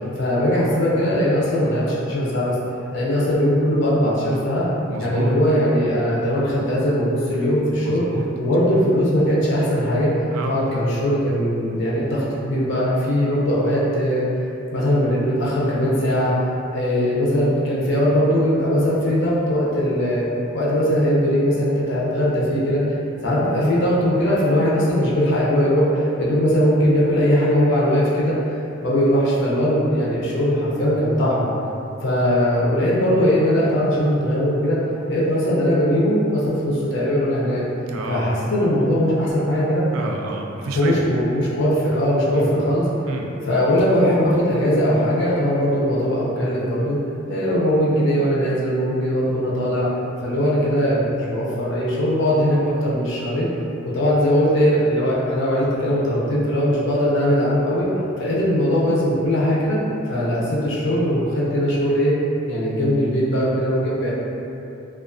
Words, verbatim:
فباجي أحسبها كده ألاقيني أصلًا ما ضيّعتش اتناشر ساعة بس، لإن أصلًا اليوم كلّه بقى أربعتاشر ساعة، يعني اللي مضبوط. هو يعني أنا تقريبًا خدت أزيد من نُص اليوم في الشغل، مضبوط. وبرضه الفلوس ما كانتش أحسن حاجة، آه. طبعًا كان الشغل كان يعني ضغط كبير بقى، في برضه أوقات مثلًا بن بنتأخّر كمان ساعة، آآ مثلًا كان في أوقات برضه بيبقى مثلًا في ضغط وقت ال وقت مثلًا البريك مثلًا أنت تتغدى فيه كده، ساعات بيبقى في ضغط وكده، فالواحد أصلًا مش بيلحق إن هو يروح، يا دوب مثلًا ممكن ياكل أي حاجة وهو على الواقف كده، ما بيروحش، فاللي هو ال يعني الشغل حرفيًا كان طحن. ف ولقيت برضه إيه، إن أنا طبعًا عشان متغرّب وكده، لقيت مثلًا إن أنا باجيبه مثلًا في نُصّه تقريبًا وأنا هناك، آه. فحسّيت إن الموضوع مش أحسن حاجة كده، آه، آه، ما فيش فايدة. ومش م مش موفّر آه، مش إمم. موفّر خالص، إمم. ف ولمّا باحب آخُد أجازة أو حاجة، طبعًا برضه الموضوع بقى مُكلِّف برضه، آآ أربعمية جنيه وأنا نازل، أربعمية جنيه برضه وأنا طالع، فاللي هو أنا كده مش باوفّر أي شغل، باقعد هناك أكتر من الشهرين، وطبعًا زي ما قُلت إيه، اللي هو أنا وعيلتي كده مترابطين، فاللي هو مش باقدر إن أنا أبعد عنهم أوي، فلقيت إن الموضوع بايظ من كل حاجة كده، فلأ سِبت الشغل وخدت كده شغل إيه، يعني جنب البيت بقى وكده وجنب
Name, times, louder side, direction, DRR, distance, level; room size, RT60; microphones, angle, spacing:
voice 1, 0.2-2.5 2.9-4.7 5.0-8.1 8.4-10.1 10.4-14.3 14.7-16.3 16.7-20.3 20.5-22.8 23.2-28.4 28.8-31.5 32.0-34.8 35.1-37.6 38.1-39.9 40.7-42.8 43.4-47.0 47.3-49.9 50.2-53.5 53.9-57.9 58.2-59.8 60.1-62.1 62.5-64.1, equal, 60° left, -7 dB, 0.5 m, -20 dB
voice 2, 4.9-5.3 7.8-8.5 10.3-10.6 37.9-38.4 39.9-41.1 42.3-42.5 43.1-43.3, right 2 dB, 75° right, 1 dB, 0.3 m, -29 dB
2.3 x 2.3 x 2.4 m, 2.8 s
head